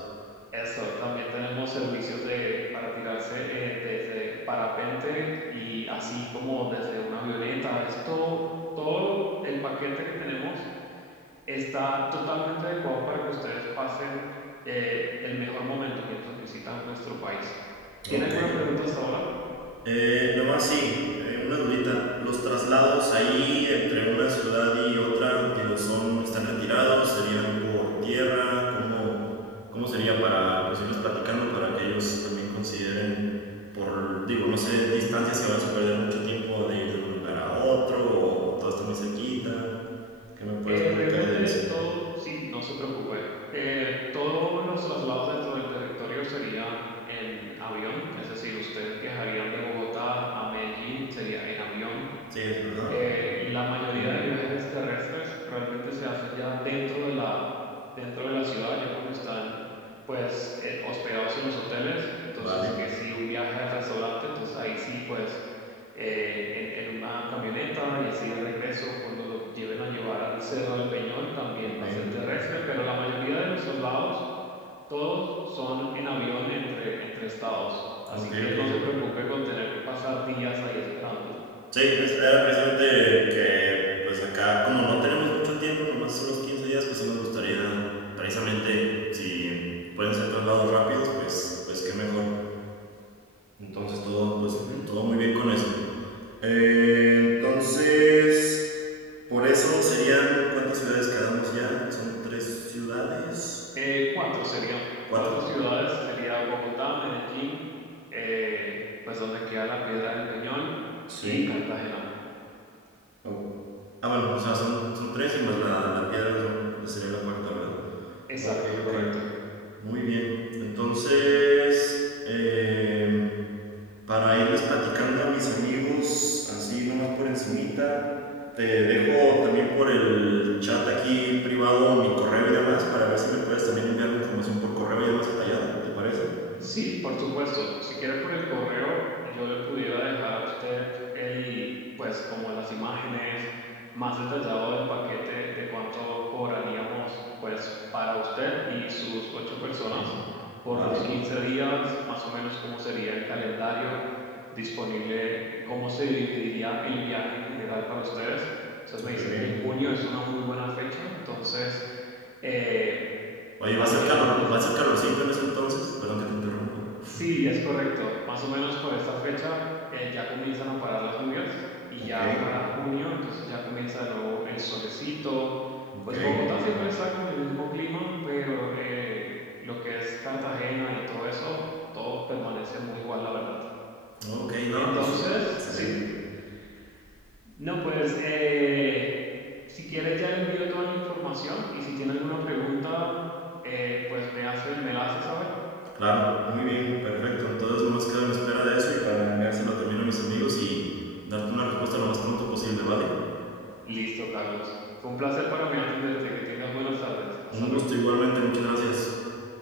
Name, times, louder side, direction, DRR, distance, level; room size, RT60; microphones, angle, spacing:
voice 1, 0.5-8.4 8.8-10.6 11.5-14.3 14.6-17.5 17.8-19.2 35.1-35.2 40.7-43.2 43.5-52.1 52.9-57.4 58.0-59.6 60.1-74.2 74.9-77.8 78.1-81.3 94.7-94.8 103.7-104.8 105.2-107.6 108.1-108.8 109.1-110.7 111.2-112.0 118.3-119.2 136.6-140.9 141.1-150.4 150.6-154.2 154.5-155.4 155.7-158.5 158.9-162.2 162.4-163.0 163.8-164.4 167.1-169.7 169.9-171.6 171.9-179.4 179.6-181.6 181.9-183.5 184.7-185.9 186.3-186.8 187.6-189.1 189.7-193.2 193.6-195.5 203.8-204.7 205.0-207.9, equal, 15° right, -5 dB, 0.8 m, -30 dB
voice 2, 18.0-18.6 19.8-29.2 29.7-33.2 33.7-39.7 40.4-40.8 41.1-41.5 52.3-53.0 53.9-54.1 62.4-62.7 71.8-72.0 78.1-78.7 81.7-87.9 88.2-89.7 90.0-92.3 93.6-94.6 94.9-95.8 96.4-98.6 99.3-103.6 105.1-105.3 111.1-111.4 113.2-113.5 114.0-117.8 118.4-119.1 119.8-120.3 120.6-122.0 122.3-123.4 124.1-128.1 128.6-136.3 149.9-150.1 150.7-151.0 159.1-159.5 163.6-167.2 172.0-172.4 175.9-176.4 184.2-185.0 185.7-186.0 195.9-200.9 201.3-203.1 207.5-209.4, right 1 dB, 80° right, -3 dB, 1.0 m, -25 dB
5.7 x 3.6 x 5.0 m, 2.4 s
head